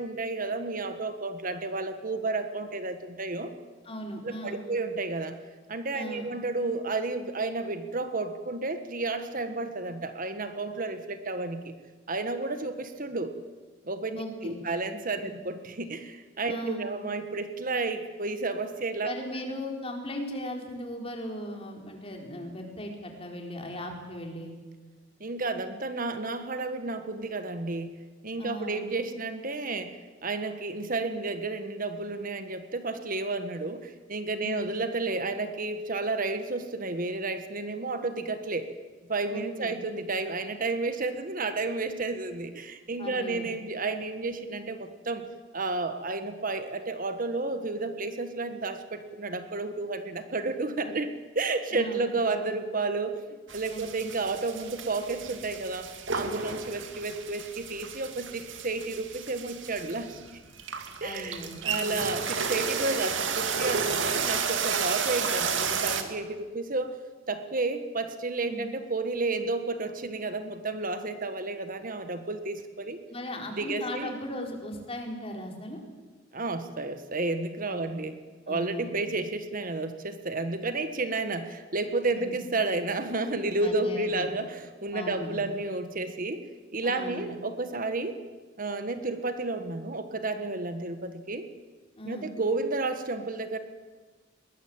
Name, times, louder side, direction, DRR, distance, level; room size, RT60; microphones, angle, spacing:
voice 1, 0.0-3.5 4.2-5.4 5.7-11.7 12.1-13.3 13.8-19.1 25.2-27.9 28.2-30.0 30.2-38.7 39.1-45.3 45.5-53.2 53.5-60.2 61.0-67.0 67.3-73.0 73.6-74.1 76.3-78.2 78.5-86.4 86.7-88.2 88.6-91.5 92.0-93.6, right 3 dB, 45° right, 9 dB, 1.5 m, -31 dB
voice 2, 3.8-4.6 5.9-6.3 14.2-14.6 15.2-15.3 16.5-16.9 19.0-24.5 28.4-28.9 34.4-34.7 39.3-39.8 43.0-43.5 51.7-52.4 53.7-53.8 61.0-62.0 68.5-68.6 73.1-75.8 77.7-77.9 78.5-79.2 82.1-82.3 83.6-84.3 84.9-85.4 86.8-87.3 92.0-92.3, left 1 dB, 30° left, 2 dB, 4.3 m, -38 dB
bathtub shower, 53.5-66.0, right 6 dB, 85° right, 2.3 m, -32 dB
21.5 x 20.0 x 8.9 m, 1.3 s
head